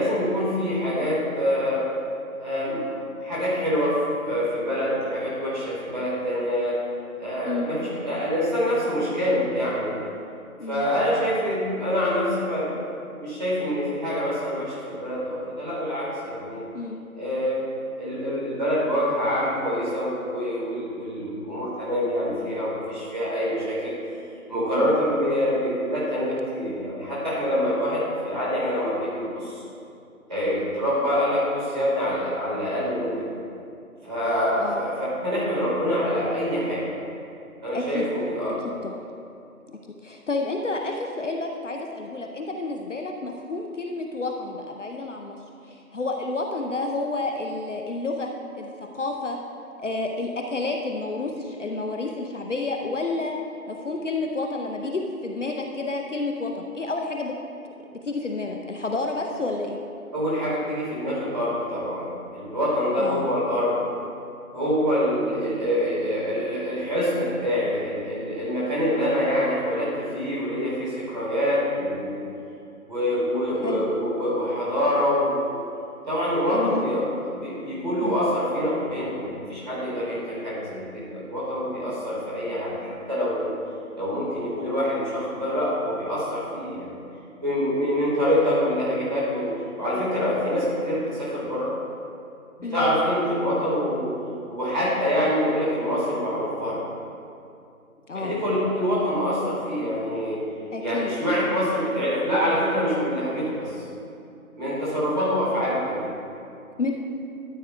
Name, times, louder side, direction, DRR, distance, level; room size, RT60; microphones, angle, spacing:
voice 1, 0.0-1.8 2.4-6.7 7.2-10.0 10.7-12.9 13.2-16.6 17.1-17.6 18.0-23.9 24.5-29.6 30.3-33.2 34.0-36.8 37.6-38.6 60.1-62.1 62.3-63.7 64.5-72.2 72.8-75.5 76.1-83.5 83.9-86.9 87.4-89.5 89.8-91.7 92.6-94.1 94.4-96.8 98.1-100.4 100.8-103.8 104.5-106.1, equal, 5° right, -20 dB, 1.5 m, -25 dB
voice 2, 37.7-38.1 38.8-38.9 40.0-45.4 45.7-49.4 49.8-53.4 53.7-57.3 58.0-59.8 63.0-63.3 73.6-73.9 76.5-76.9 78.0-78.2 81.9-82.0 92.6-92.8 98.1-98.4 100.7-101.1 106.8-106.9, left 3 dB, 55° left, 2 dB, 0.6 m, -30 dB
13.5 x 7.9 x 2.2 m, 2.6 s
figure-of-eight pair, 175°, 44 cm